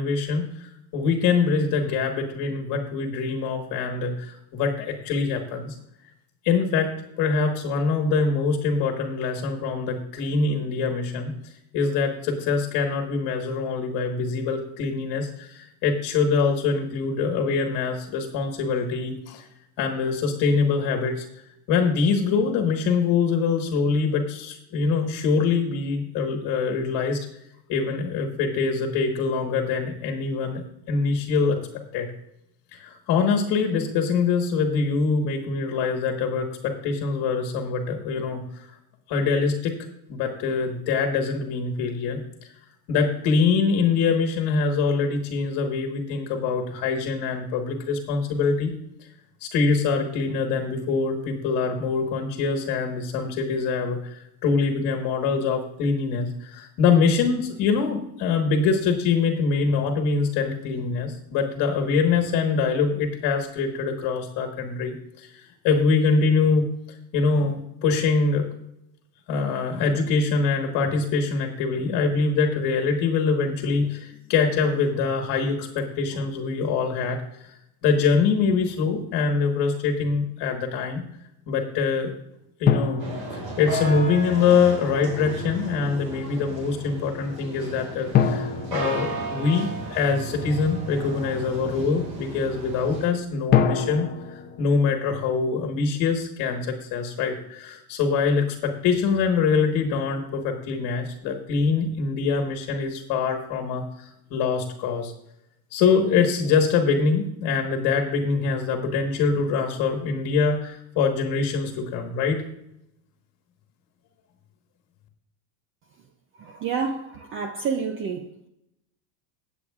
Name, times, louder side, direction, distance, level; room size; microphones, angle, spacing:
voice 1, 0.0-5.7 6.4-19.5 19.8-21.3 21.7-27.3 27.7-31.7 31.9-32.1 32.7-38.7 39.1-39.8 40.1-42.2 42.9-48.7 49.4-66.7 67.1-68.5 69.3-77.6 77.8-81.0 81.5-82.1 82.6-83.0 83.3-105.1 105.7-112.4, left 5 dB, 45° left, 1.4 m, -24 dB
sound 1, 82.7-84.3 88.1-90.0 93.5-95.8, left 7 dB, 20° left, 0.5 m, -26 dB
sound 2, 83.0-93.1, right 2 dB, 50° right, 4.4 m, -34 dB
voice 2, 116.3-118.5, right 6 dB, 25° right, 0.5 m, -29 dB
18.5 x 8.1 x 2.4 m
cardioid pair, 155°, 48 cm